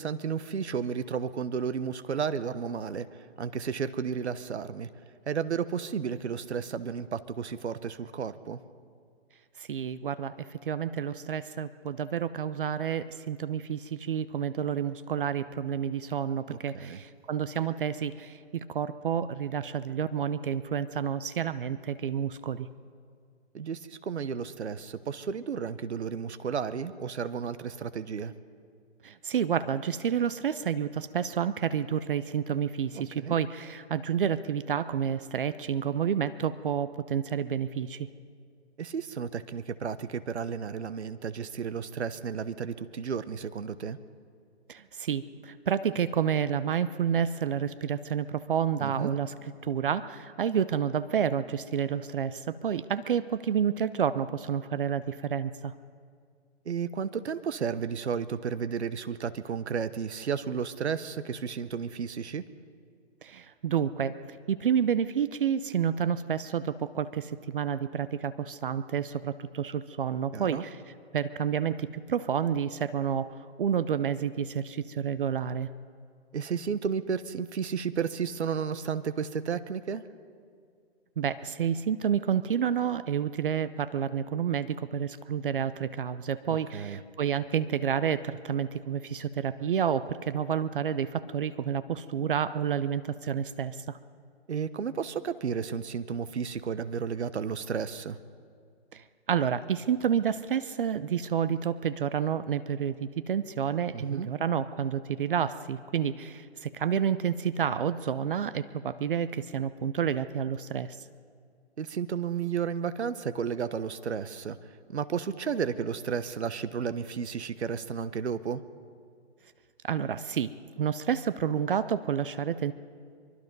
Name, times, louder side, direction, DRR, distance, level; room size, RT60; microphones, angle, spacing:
voice 1, 0.0-3.1 3.4-4.9 5.3-8.6 16.5-17.0 23.5-28.3 32.9-33.4 38.8-44.0 48.8-49.1 56.6-62.4 70.3-70.6 76.3-80.0 86.7-87.0 94.5-98.2 103.9-104.3 111.8-118.6, right 6 dB, 70° right, 13 dB, 1.1 m, -33 dB
voice 2, 9.6-22.7 29.0-38.1 44.7-49.3 49.6-55.7 63.2-70.8 71.1-75.7 81.2-94.0 98.9-111.1 119.9-120.5 120.8-122.7, right 8 dB, 50° right, 14 dB, 0.8 m, -29 dB
24.0 x 24.0 x 5.4 m, 2.2 s
hypercardioid pair, 150°, 34 cm